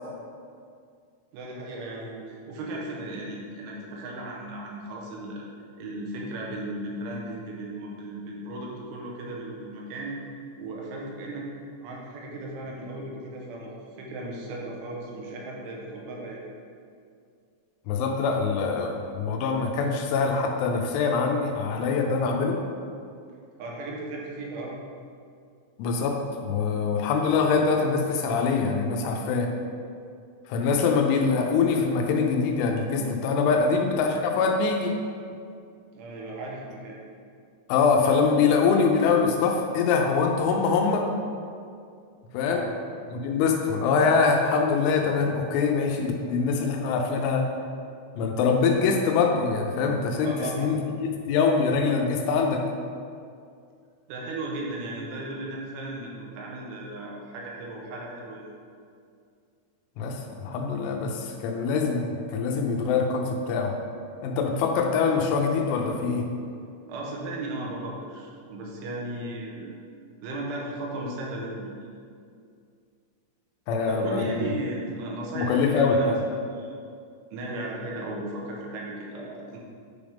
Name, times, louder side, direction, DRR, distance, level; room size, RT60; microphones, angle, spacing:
voice 1, 1.3-5.4 5.8-10.2 10.6-11.5 11.8-16.4 23.6-24.8 33.5-33.7 36.0-37.0 42.4-42.7 50.2-50.7 54.1-58.5 66.9-69.7 70.2-71.7 73.9-76.7 77.3-79.6, right 2 dB, 80° right, -2 dB, 3.2 m, -36 dB
voice 2, 17.9-22.6 25.8-29.5 30.5-35.0 37.7-41.1 42.3-42.7 43.1-47.5 48.2-50.3 50.6-50.8 51.3-52.6 60.0-63.8 64.2-66.2 73.7-74.5 75.4-76.2, left 5 dB, 85° left, 2 dB, 3.0 m, -24 dB
9.3 x 5.1 x 3.5 m, 2.3 s
omnidirectional pair, 5.7 m